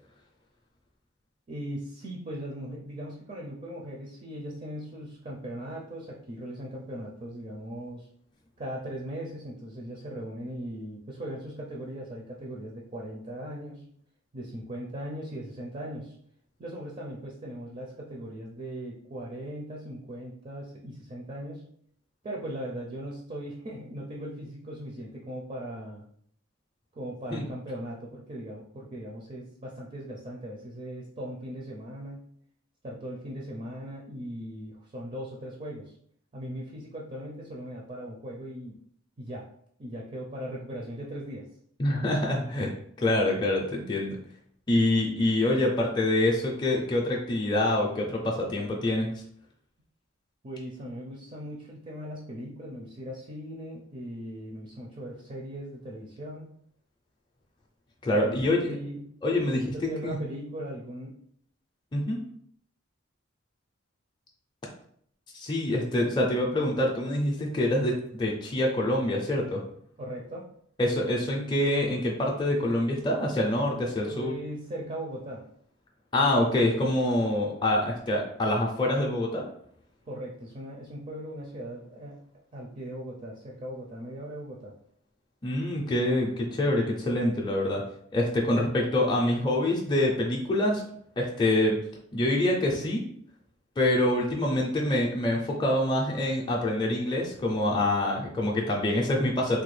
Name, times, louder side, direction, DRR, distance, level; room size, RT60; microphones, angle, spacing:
voice 1, 1.5-8.1 8.6-13.8 14.3-16.2 16.6-21.7 22.2-26.0 27.0-32.2 32.8-35.9 36.3-38.8 39.2-39.5 39.8-41.5 50.4-56.6 58.2-59.1 59.5-61.1 70.0-70.5 73.8-75.4 80.1-82.2 82.5-84.7, right 1 dB, 35° right, -1 dB, 0.4 m, -39 dB
voice 2, 41.8-42.7 43.0-44.2 44.7-49.1 58.0-58.7 59.2-59.6 60.0-60.2 61.9-62.2 65.3-69.6 70.8-74.4 76.1-79.4 85.4-87.8 88.1-90.8 91.2-91.8 92.1-93.0 93.8-99.6, left 1 dB, 20° left, -2 dB, 0.4 m, -26 dB
3.3 x 2.2 x 3.2 m, 0.65 s
head